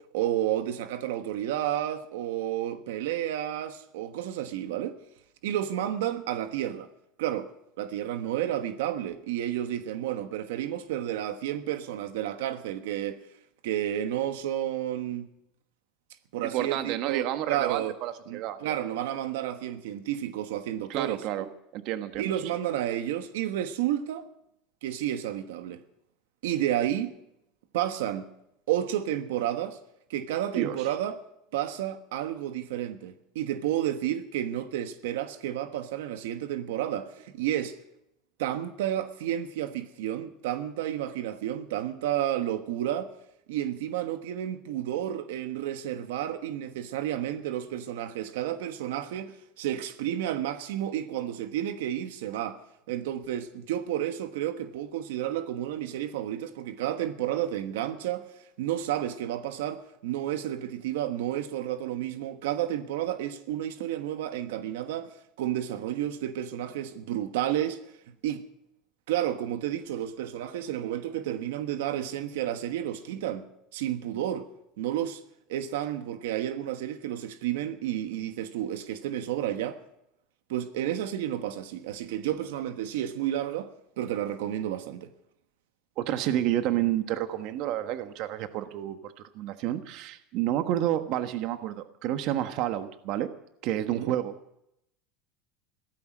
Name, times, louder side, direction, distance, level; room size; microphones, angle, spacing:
voice 1, 0.1-5.0 5.4-6.9 7.2-7.5 7.8-13.2 13.6-15.3 16.3-18.0 18.3-21.2 22.2-24.2 24.8-25.8 26.4-27.1 27.7-28.3 28.7-29.8 30.1-31.2 31.5-37.7 38.4-43.1 43.5-52.6 52.9-58.3 58.6-65.1 65.4-67.8 68.2-68.4 69.1-73.5 73.7-74.5 74.8-75.2 75.5-79.8 80.5-83.7 84.0-85.1 93.9-94.1, right 11 dB, 85° right, 1.3 m, -31 dB
voice 2, 16.4-18.7 20.9-22.5 30.5-30.9 86.0-93.3 93.6-94.4, right 12 dB, 55° right, 1.3 m, -30 dB
16.0 x 13.5 x 6.2 m
supercardioid pair, 130°, 0 cm